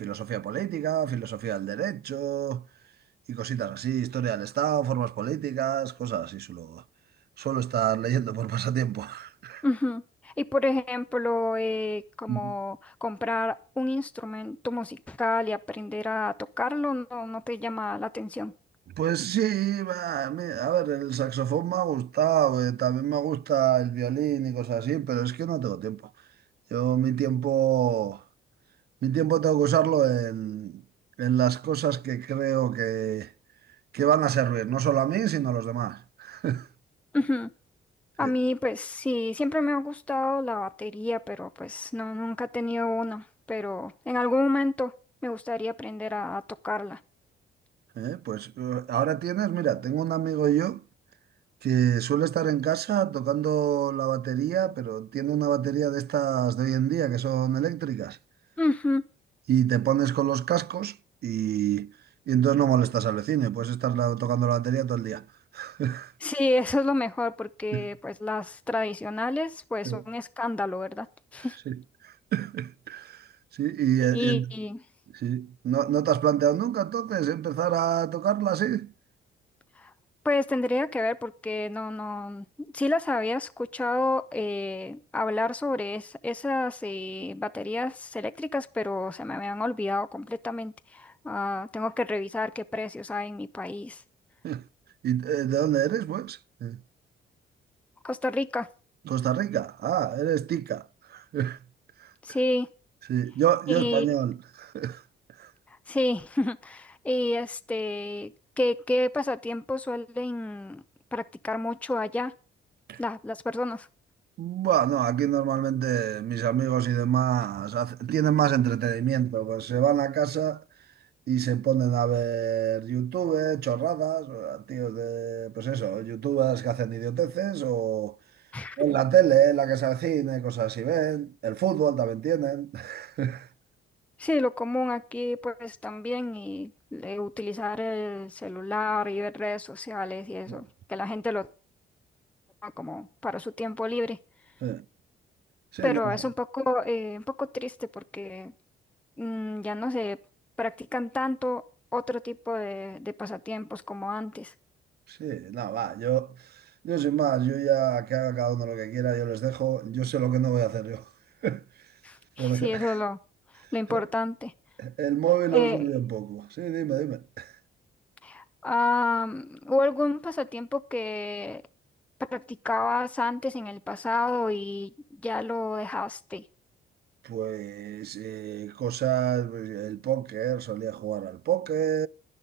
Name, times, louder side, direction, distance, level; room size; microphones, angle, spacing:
voice 1, 0.0-2.6 3.3-6.8 7.4-9.6 12.3-12.5 19.0-26.0 26.7-28.2 29.0-30.8 31.2-33.3 33.9-36.7 38.2-38.3 48.0-50.8 51.6-58.2 59.5-61.0 61.2-61.9 62.3-65.2 65.5-66.1 67.7-67.9 69.8-70.0 71.7-73.3 73.5-74.5 75.1-78.9 94.4-94.6 95.0-96.8 99.1-101.6 102.0-102.1 103.1-105.0 105.4-105.5 112.9-113.0 114.4-120.6 121.3-128.2 128.8-133.5 140.5-140.6 144.6-144.8 145.7-146.2 155.1-156.3 156.8-161.0 161.4-161.6 162.4-163.0 163.9-164.0 164.8-167.5 177.2-182.1, right 11 dB, 55° right, 0.5 m, -26 dB
voice 2, 9.6-18.5 37.1-37.5 38.2-44.9 45.2-47.0 58.6-59.0 66.2-71.1 71.3-71.6 74.1-74.8 79.8-79.9 80.2-82.5 82.7-94.0 98.0-98.7 102.2-102.7 103.7-104.1 105.7-108.3 108.6-110.8 111.1-112.3 113.0-113.9 128.5-128.8 134.2-141.5 142.6-144.2 145.8-148.5 149.2-150.2 150.6-151.6 151.9-154.5 162.0-163.2 163.7-164.5 165.5-165.8 168.2-171.6 172.3-174.9 175.2-176.4, left 2 dB, 5° left, 0.5 m, -29 dB
10.5 x 10.5 x 5.4 m
cardioid pair, 90°, 20 cm